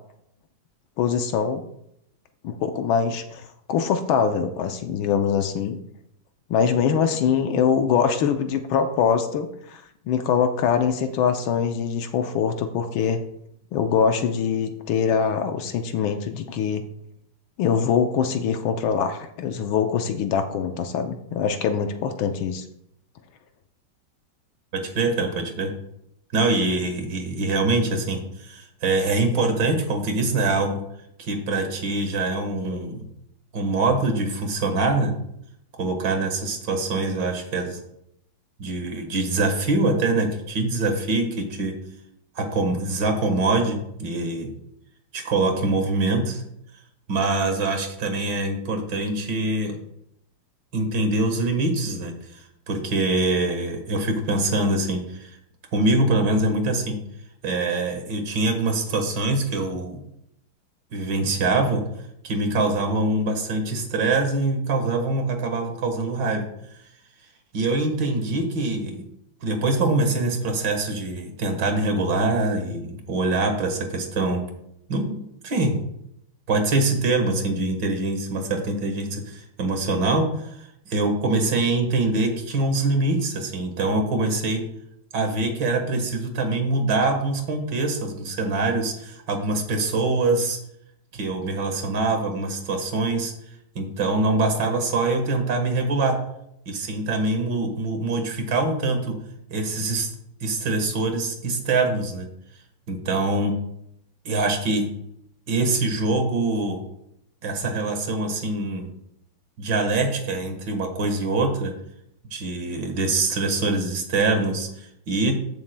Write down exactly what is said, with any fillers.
posição um pouco mais confortável, assim, digamos assim. Mas mesmo assim, eu gosto de propósito me colocar em situações de desconforto, porque eu gosto de ter a, o sentimento de que eu vou conseguir controlar, eu vou conseguir dar conta, sabe? Eu acho que é muito importante isso. Pode crer, cara, pode crer. Não, e, e, e realmente, assim, é, é importante, como tu disse, né? Algo que para ti já é um, um modo de funcionar, né? Colocar nessas situações, eu acho que é de, de desafio até, né? Que te desafie, que te acom- desacomode e te coloque em movimento. Mas eu acho que também é importante entender os limites, né? Porque eu fico pensando assim, comigo pelo menos é muito assim. É, eu tinha algumas situações que eu vivenciava que me causavam bastante estresse e causavam, acabavam causando raiva. E eu entendi que depois que eu comecei nesse processo de tentar me regular e olhar para essa questão, no, enfim, pode ser esse termo assim de inteligência, uma certa inteligência emocional, eu comecei a entender que tinha uns limites assim. Então eu comecei a ver que era preciso também mudar alguns contextos, alguns cenários, algumas pessoas que eu me relacionava, algumas situações. Então não bastava só eu tentar me regular, e sim também mo- mo- modificar um tanto esses es- estressores externos, né? Então eu acho que esse jogo, essa relação assim dialética entre uma coisa e outra, de desses estressores externos e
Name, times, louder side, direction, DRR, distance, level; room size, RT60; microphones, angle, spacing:
voice 1, 1.0-1.6 2.4-5.8 6.5-13.2 13.7-16.8 17.6-22.6, left 7 dB, 75° left, 7 dB, 1.4 m, -23 dB
voice 2, 24.7-25.7 26.3-30.8 31.2-33.1 33.5-35.1 35.8-37.8 38.6-41.7 42.4-44.5 45.1-46.4 47.1-49.8 50.7-55.3 55.7-57.0 57.4-60.0 60.9-61.8 62.2-66.4 67.5-69.0 69.4-74.4 74.9-75.8 76.5-84.6 85.1-90.6 91.1-93.3 93.8-96.2 96.7-99.1 99.5-100.1 100.4-102.3 102.9-103.5 104.3-104.8 105.5-106.8 107.4-108.9 109.6-111.7 112.3-115.4, right 2 dB, 60° right, 4 dB, 2.0 m, -24 dB
14.0 x 7.2 x 2.2 m, 0.76 s
omnidirectional pair, 2.3 m